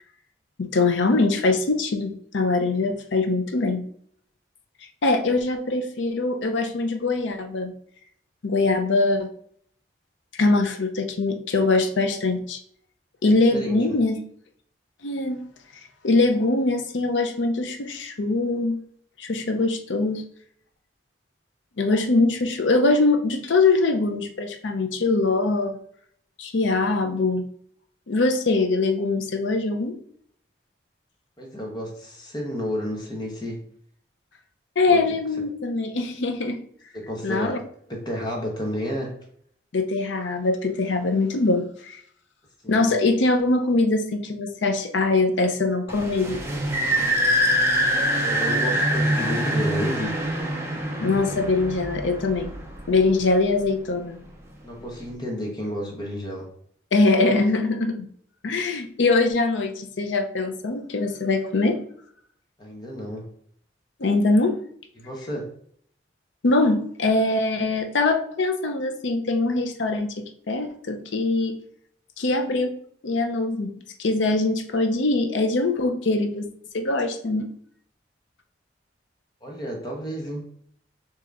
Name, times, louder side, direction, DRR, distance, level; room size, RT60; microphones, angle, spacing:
voice 1, 0.6-3.8 5.0-7.7 8.4-9.3 10.4-12.6 13.2-14.2 15.0-15.4 16.0-18.8 19.2-20.2 21.8-25.8 26.4-27.4 28.1-30.0 34.8-36.6 37.2-37.6 39.7-42.0 42.7-46.5 51.0-52.5 52.9-54.2 56.9-58.1 58.4-61.8 64.0-64.6 66.4-71.6 72.2-72.7 73.0-73.7 74.0-76.5 76.7-77.5, left 3 dB, 80° left, 6 dB, 0.6 m, -22 dB
voice 2, 13.2-14.0 31.4-33.6 34.9-35.0 36.9-37.6 37.9-39.1 42.6-42.9 48.2-50.3 54.6-56.5 62.6-63.3 65.0-65.5 79.4-80.4, equal, 20° left, 0 dB, 1.0 m, -31 dB
sound 1, 45.9-53.2, equal, 15° right, 0.6 m, -24 dB
6.5 x 2.9 x 2.5 m, 0.64 s
head